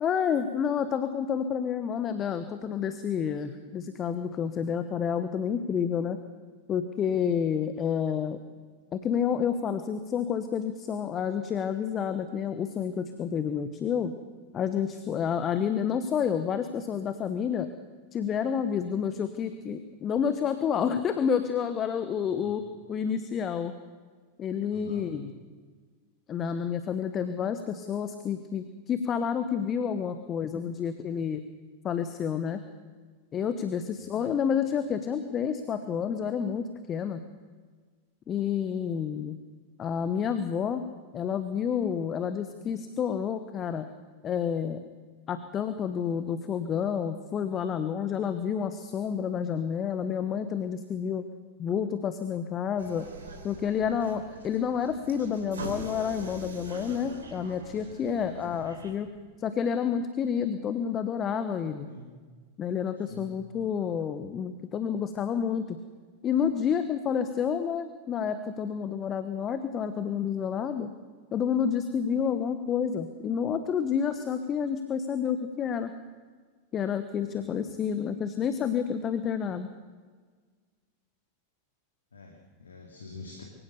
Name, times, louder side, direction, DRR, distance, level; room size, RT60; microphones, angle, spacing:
voice 1, 0.0-6.2 6.7-8.4 8.9-14.1 14.5-17.7 18.1-22.6 22.9-23.7 24.4-25.3 26.3-31.4 31.8-32.6 33.3-37.2 38.3-39.4 39.8-40.8 41.1-43.9 44.2-44.8 45.3-51.2 51.6-53.1 53.4-59.1 59.4-61.9 62.6-65.8 66.2-70.9 71.3-75.9 76.7-79.7, left 7 dB, 25° left, 10 dB, 1.2 m, -29 dB
voice 2, 24.7-25.1 34.0-34.3 58.2-58.6 61.9-62.1 63.1-63.3 77.3-77.7 82.1-83.4, left 3 dB, 70° left, 3 dB, 2.5 m, -46 dB
sound 1, 52.8-58.9, right 2 dB, 70° right, 3.4 m, -43 dB
23.5 x 16.0 x 6.8 m, 1.5 s
figure-of-eight pair, 90°, 0 cm